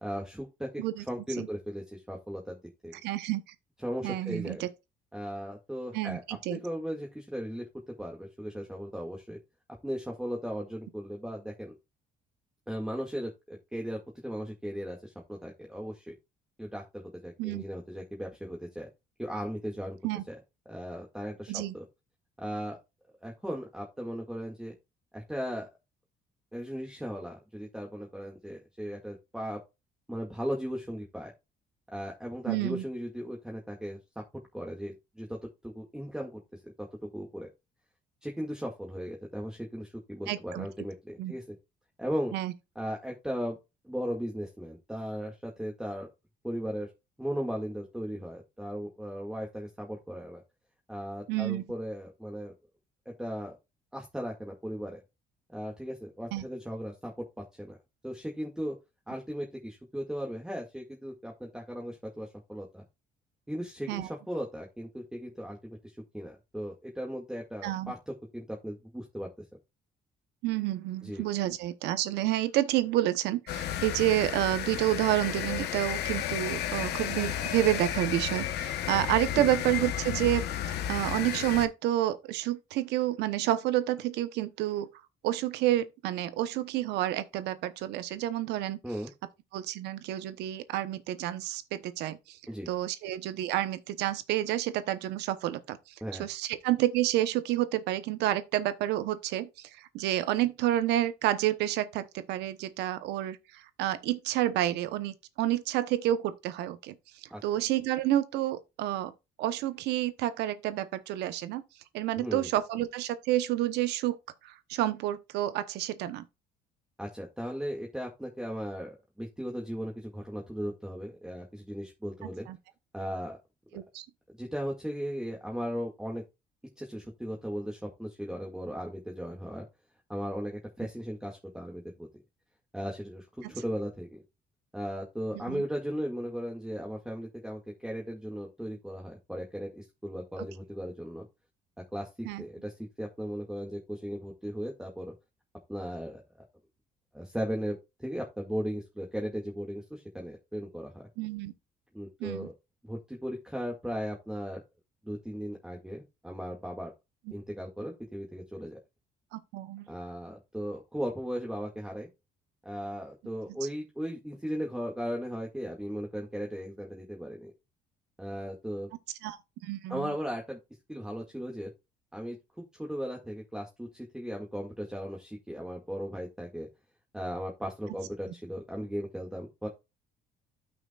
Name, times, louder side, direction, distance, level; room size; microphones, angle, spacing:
voice 1, 0.0-3.0 3.8-4.7 5.1-6.2 6.5-9.4 9.8-11.7 12.7-16.1 16.6-18.9 19.2-20.0 20.3-20.4 20.7-21.8 22.4-22.8 23.2-24.7 25.1-25.7 26.5-29.6 30.1-31.3 31.9-34.2 34.5-36.4 37.0-37.5 38.2-41.6 42.0-42.3 42.8-43.6 43.8-46.1 46.4-46.9 47.2-50.4 50.9-52.5 53.1-53.6 53.9-55.0 55.5-57.8 58.0-58.8 59.1-62.8 63.5-69.3 71.0-71.2 79.3-79.5 88.8-89.1 92.5-92.7 96.0-96.3 107.3-107.4 112.2-112.5 117.0-122.5 122.9-123.4 124.3-126.2 126.8-129.7 130.1-132.1 132.7-134.2 134.7-141.3 141.9-145.1 145.7-146.2 147.1-151.1 151.9-152.5 152.8-154.6 155.0-156.9 157.3-158.8 159.9-162.1 162.6-167.5 168.2-168.9 169.9-170.6 170.9-171.7 172.1-176.7 177.1-179.7, equal, 5° right, 2.0 m, -37 dB
voice 2, 3.0-3.4 4.0-4.7 5.9-6.6 17.4-17.6 20.0-20.2 21.5-21.7 32.5-32.8 40.3-40.7 41.2-41.3 42.3-42.5 51.3-51.6 56.3-56.4 63.9-64.1 67.6-67.9 70.4-84.9 85.2-88.8 89.5-92.4 92.7-95.8 96.2-106.9 107.4-109.1 109.4-111.6 111.9-114.1 114.4-116.2 122.5-122.6 123.7-124.0 133.4-133.5 135.5-135.6 142.2-142.4 151.2-151.5 152.2-152.5 159.3-159.9 169.2-170.1, right 14 dB, 85° right, 0.9 m, -29 dB
sound 1, 73.5-81.7, left 11 dB, 75° left, 1.0 m, -33 dB
13.0 x 5.9 x 2.4 m
cardioid pair, 110°, 17 cm